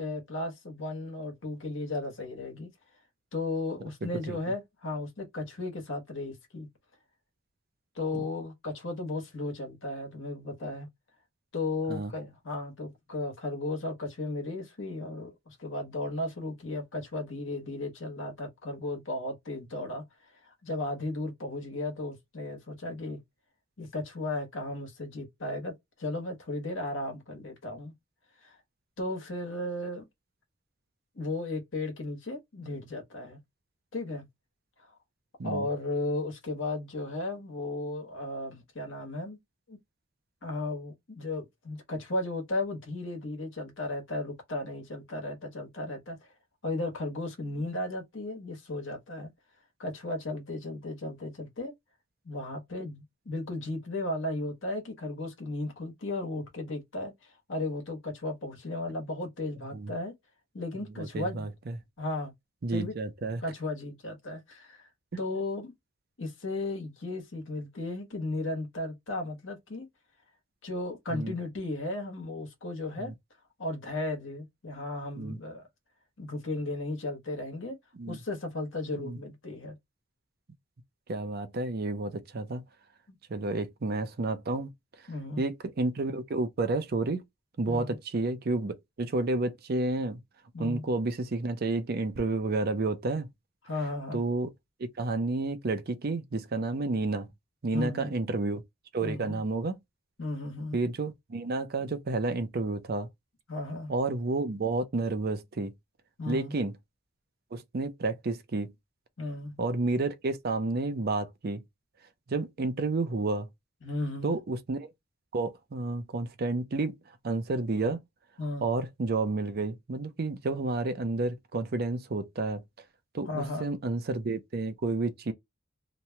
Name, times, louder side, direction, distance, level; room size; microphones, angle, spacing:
voice 1, 0.0-2.7 3.3-6.7 7.9-10.9 11.5-20.0 20.4-23.2 23.8-25.7 26.0-27.9 28.4-28.6 29.0-30.1 31.1-33.4 33.9-34.3 35.4-39.4 39.7-39.8 40.4-46.2 46.6-49.3 49.8-51.7 52.2-57.1 57.5-60.1 60.5-61.5 62.0-62.3 62.7-62.9 63.4-64.9 65.2-65.7 66.2-69.9 70.6-73.1 73.6-75.7 76.2-77.8 78.1-79.7 83.1-83.2 85.1-85.4 87.7-88.0 90.5-90.8 93.6-94.2 97.7-98.2 99.0-99.4 100.2-100.8 103.5-103.9 106.2-106.5 109.2-109.6 113.8-114.3 118.4-118.7 123.3-123.7, left 2 dB, 70° left, 1.3 m, -35 dB
voice 2, 61.0-61.7 62.6-63.4 71.1-71.3 73.0-73.1 75.2-75.4 78.0-78.2 79.0-79.2 81.1-82.6 83.3-84.7 85.4-87.2 87.6-90.2 90.6-93.3 94.1-94.5 94.8-97.3 97.6-98.6 98.9-99.8 100.7-103.1 103.9-105.7 106.3-106.7 107.5-108.7 109.6-111.6 112.3-113.5 114.2-114.9 115.3-117.0 117.2-118.0 118.6-122.6 123.1-125.3, right 3 dB, 50° right, 0.5 m, -30 dB
3.0 x 2.2 x 2.7 m
head